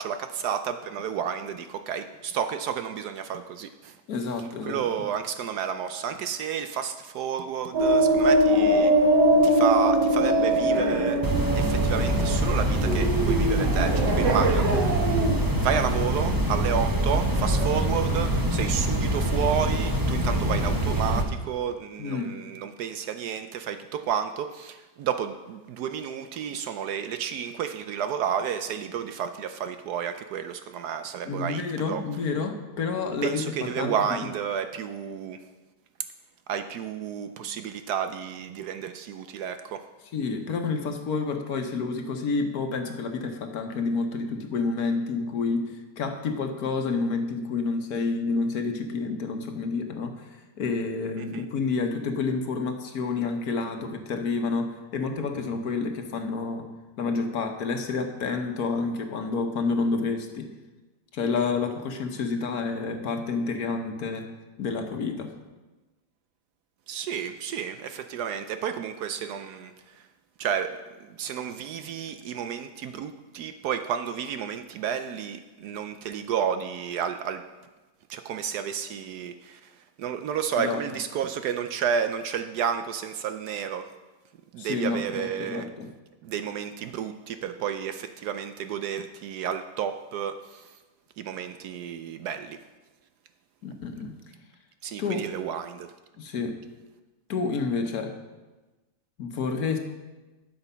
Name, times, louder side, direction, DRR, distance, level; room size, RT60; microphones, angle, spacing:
voice 1, 0.0-4.0 4.4-9.0 9.4-11.3 11.6-15.1 15.6-32.0 33.2-35.4 36.5-39.8 51.2-51.5 66.9-70.1 70.4-77.4 78.1-83.9 84.5-85.7 86.2-90.8 91.2-92.6 94.8-95.9, right 8 dB, 75° right, 9 dB, 1.1 m, -31 dB
voice 2, 4.1-4.8 22.0-22.3 31.2-33.4 33.8-33.9 40.1-50.3 50.6-56.7 57.0-60.5 61.1-64.3 64.6-65.3 80.6-80.8 84.6-85.9 93.6-94.1 95.0-95.2 96.2-96.5 97.3-98.1 99.2-99.8, left 4 dB, 65° left, 5 dB, 1.4 m, -29 dB
sound 1, 7.7-17.8, right 1 dB, 90° right, 2.0 m, -23 dB
sound 2, 11.2-21.2, right 1 dB, 15° right, 0.8 m, -25 dB
12.0 x 7.1 x 5.6 m, 1.2 s
omnidirectional pair, 1.8 m